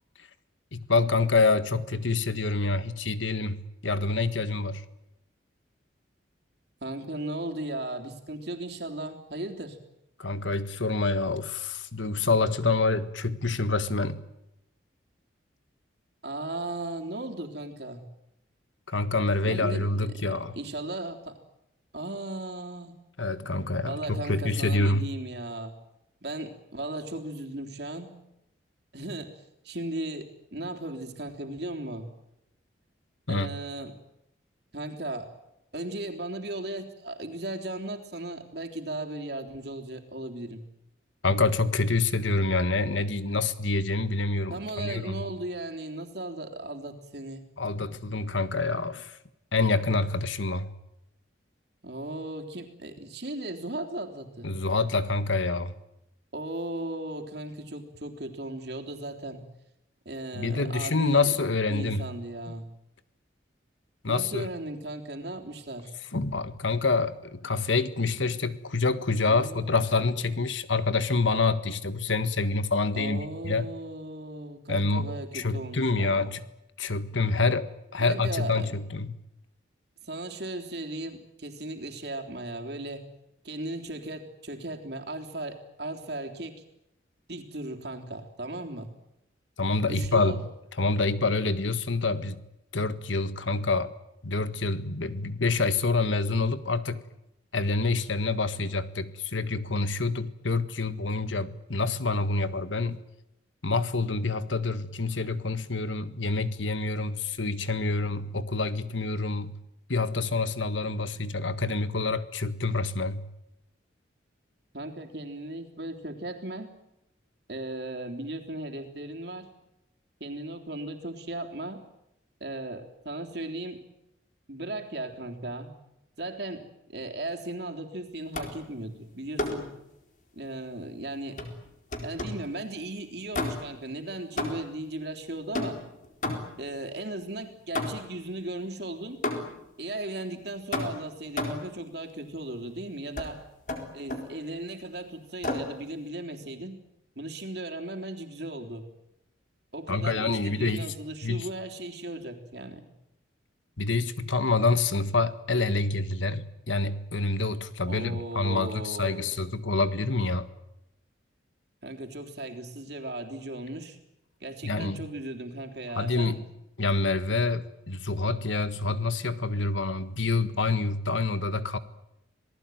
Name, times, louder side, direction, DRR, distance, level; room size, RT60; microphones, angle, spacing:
voice 1, 0.7-4.8 10.2-14.2 18.9-20.5 23.2-25.0 33.3-33.5 41.2-45.2 47.6-49.2 49.5-50.7 54.4-55.7 60.3-62.1 64.0-64.5 66.1-73.7 74.7-76.4 76.8-79.2 89.6-90.4 90.8-92.4 92.7-93.9 94.2-97.0 97.5-103.0 103.6-109.5 109.9-113.3 136.3-136.4 149.9-150.9 151.2-151.5 153.8-160.5 164.6-165.0 165.9-166.4 166.8-171.8, left 3 dB, 90° left, 13 dB, 1.6 m, -27 dB
voice 2, 6.8-9.8 16.2-18.0 19.4-20.2 20.5-21.4 21.9-23.0 23.8-25.8 26.2-28.2 28.9-29.4 29.6-32.1 33.3-33.9 34.7-35.3 35.7-40.7 44.5-47.5 51.8-54.5 56.3-59.4 60.1-61.3 61.7-62.7 64.1-66.0 69.3-69.8 72.9-76.4 78.0-78.8 80.0-83.0 83.4-86.6 87.3-88.9 89.9-90.4 114.7-116.8 117.5-119.5 120.2-121.8 122.4-123.8 124.5-125.7 126.2-126.7 126.9-129.7 130.3-131.4 132.0-135.8 136.6-139.2 139.8-143.4 143.9-146.8 147.2-148.9 149.7-152.9 157.9-159.3 161.8-164.0 164.4-166.4, right 1 dB, 60° right, 3 dB, 3.5 m, -36 dB
sound 1, 128.3-128.7 129.4-129.7 131.4-132.5 133.3-133.8 134.4-134.8 135.5-136.7 137.7-138.2 139.2-139.7 140.7-141.7 143.2-143.3 143.7-144.3 145.4-145.8, left 2 dB, 40° left, 4.1 m, -32 dB
27.5 x 19.0 x 9.3 m, 0.84 s
head